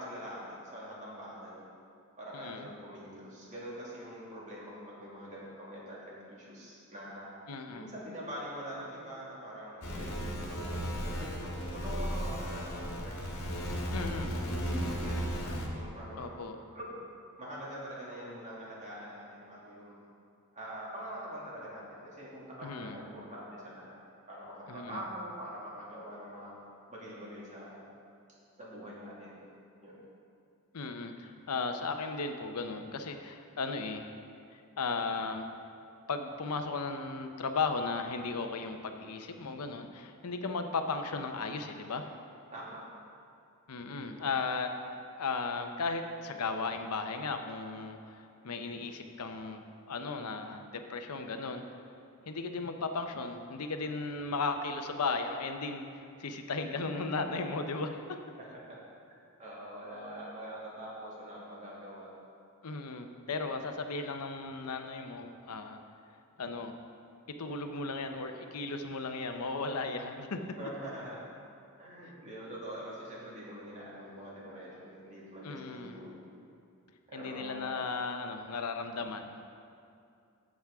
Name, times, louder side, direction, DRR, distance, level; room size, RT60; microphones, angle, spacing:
voice 1, 0.0-1.6 2.2-7.3 7.7-13.2 14.2-15.3 15.7-16.4 16.7-16.9 17.4-19.9 20.5-23.9 24.3-26.5 26.9-27.8 28.6-29.4 29.8-30.0 42.5-42.8 43.7-44.0 59.4-62.1 63.2-63.4 70.6-71.2 71.8-76.2 77.1-77.8, equal, 35° right, -6 dB, 2.4 m, -44 dB
voice 2, 2.3-2.7 7.5-7.9 13.9-14.4 16.2-16.6 22.6-23.0 24.7-25.1 30.7-34.1 34.8-35.5 36.1-42.1 43.7-44.7 45.2-51.6 52.3-55.9 56.2-58.0 62.6-65.8 66.4-66.7 67.4-70.4 75.4-76.0 77.1-79.4, left 4 dB, 90° left, 6 dB, 0.7 m, -36 dB
sound 1, 9.8-15.7, equal, 70° left, 1.6 m, -35 dB
15.0 x 6.3 x 3.5 m, 2.4 s
head